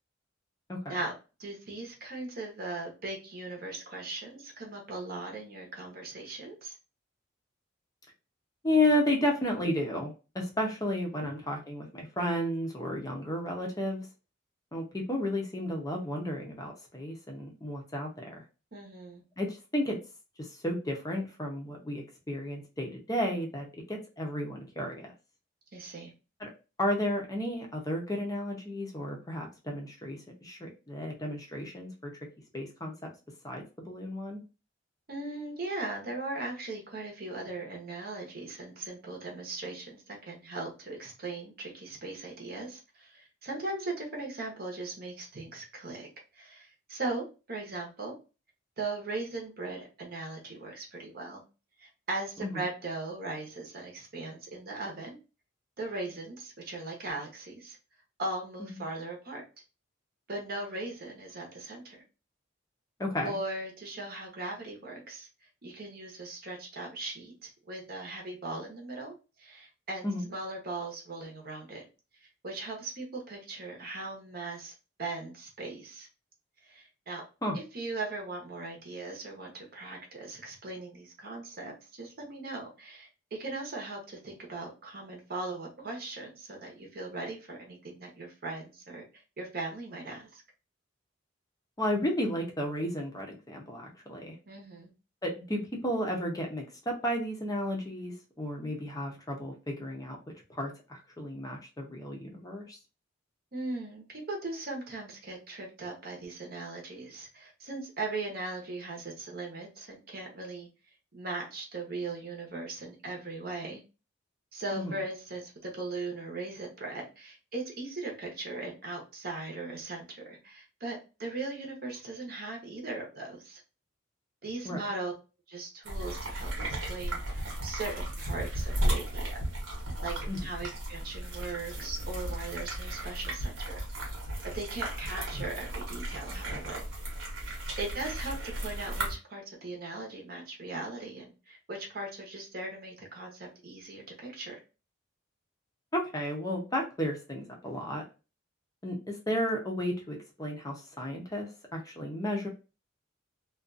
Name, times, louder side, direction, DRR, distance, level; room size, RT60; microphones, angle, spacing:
voice 1, 1.4-6.8 11.2-11.3 18.7-19.2 25.7-26.1 35.1-46.1 46.3-48.1 48.8-51.4 51.8-55.2 55.8-57.8 58.2-59.4 60.3-62.0 63.2-65.3 65.6-69.1 69.4-71.8 72.2-74.7 75.0-76.1 76.6-77.2 77.7-89.0 89.4-90.4 94.5-94.9 103.5-110.7 111.1-113.8 114.5-123.6 124.4-125.1 125.5-129.4 130.0-130.1 130.4-133.8 134.5-136.8 137.8-144.6, right 2 dB, 50° right, 1 dB, 0.8 m, -39 dB
voice 2, 8.6-14.1 14.7-18.4 19.4-20.0 20.4-25.1 26.4-26.5 26.8-32.1 32.5-33.1 33.4-34.4 52.4-52.7 58.7-58.8 63.0-63.4 70.0-70.3 77.4-77.6 91.8-94.3 95.2-100.2 100.5-102.8 114.7-114.9 124.6-124.8 130.3-130.4 145.9-148.0 148.8-152.5, left 1 dB, 20° left, 1 dB, 0.6 m, -33 dB
sound 1, 125.9-139.1, right 1 dB, 80° right, 1.0 m, -35 dB
2.4 x 2.3 x 2.5 m, 0.31 s
head